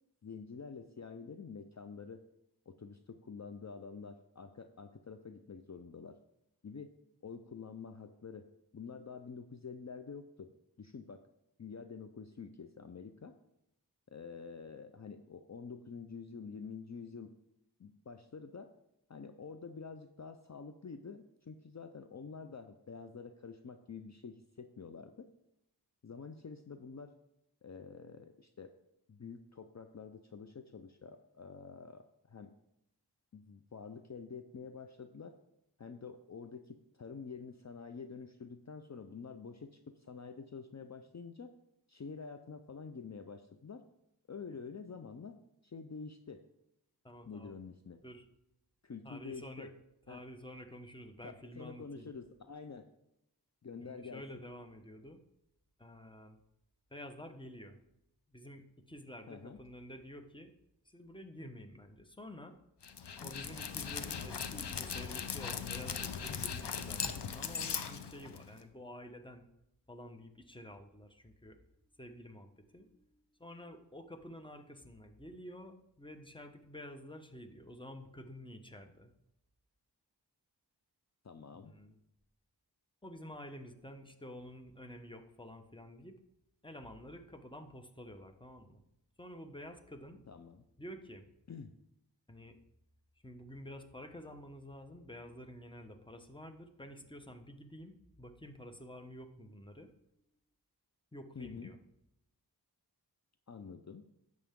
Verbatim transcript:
Zencilerle siyahilerin mekânları, otobüste kullandığı alanlar, arka arka tarafa gitmek zorundalar gibi oy kullanma hakları. Bunlar daha bin dokuz yüz ellilerde yoktu. Düşün bak, dünya demokrasi ülkesi Amerika. Ee, hani o on dokuzuncu yüzyıl, yirminci yüzyıl başları da hani orada birazcık daha sağlıklıydı. Çünkü zaten onlar da beyazlara karışmak gibi bir şey hissetmiyorlardı. Zaman içerisinde bunlar e, işte büyük topraklarda çalışa çalışa e, hem varlık elde etmeye başladılar hem de oradaki tarım yerini sanayiye dönüştürdükten sonra bunlar boşa çıkıp sanayide çalışmaya başlayınca şehir hayatına falan girmeye başladılar. Öyle öyle zamanla şey değişti. Tamam Nedir tamam. onun ismi? Dur. Kültür Tarihi sonra değişti. Ha, tarihi sonra konuşuruz. Ben ha, filmi sonra anlatayım. konuşuruz. Aynen. Gönder Film şöyle gelsin. devam ediyordu. Ee, Beyazlar geliyor. Bizim ikizler Hı de hı. kapının önünde diyor ki siz buraya girmeyin bence. Sonra o bizim ikizlerin eski işte sevgilisi olan beyaz ikizlerin kızlar. Ama onun bir şeyi var. Yani bu aileden falan deyip içeri aldılar çünkü sevgili muhabbeti. Sonra o kapının arkasına geliyor ve dışarıdaki beyazlar şey diyor. O zaman bu kadın niye içeride? Tamam. Hmm. O bizim ailemizden işte onun önemi yok falan filan deyip elemanları kapıdan postalıyorlar, tamam mı? Sonra bu beyaz kadın Tamam. diyor ki hani şimdi bugün biraz para kazanmanız lazım. Beyazların genelde parası vardır. Ben istiyorsam bir gideyim bakayım parası var mı yok mu bunları Hı yoklayayım hı. diyor. Anladım.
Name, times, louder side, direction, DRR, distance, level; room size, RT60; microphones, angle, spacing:
voice 1, 0.2-2.2 2.7-6.2 6.6-6.9 7.2-8.5 8.7-10.5 10.8-11.2 11.6-13.3 14.1-17.3 17.8-18.7 19.1-25.3 26.0-27.1 27.6-28.7 29.1-32.5 33.3-35.4 35.8-41.5 41.9-43.8 44.3-45.4 45.6-46.4 47.3-48.0 48.8-49.7 50.1-50.2 51.2-52.9 53.6-54.2 59.3-59.6 63.2-63.3 81.2-81.7 90.3-90.6 91.5-91.7 101.4-101.7 103.5-104.0, left 5 dB, 40° left, 8 dB, 0.6 m, -48 dB
voice 2, 47.0-47.5 48.0-48.2 49.0-49.7 50.1-52.1 53.8-55.2 55.8-56.4 56.9-57.8 58.3-60.5 60.8-62.6 63.2-69.5 69.9-71.6 72.0-79.1 81.5-82.0 83.0-86.2 86.6-88.8 89.2-90.2 90.8-91.3 92.3-92.6 93.2-99.9 101.1-101.8, equal, 10° left, 7 dB, 1.0 m, -50 dB
Dog, 62.8-68.6, left 6 dB, 75° left, 0.7 m, -39 dB
11.0 x 7.8 x 3.7 m, 0.83 s
wide cardioid pair, 45°, 41 cm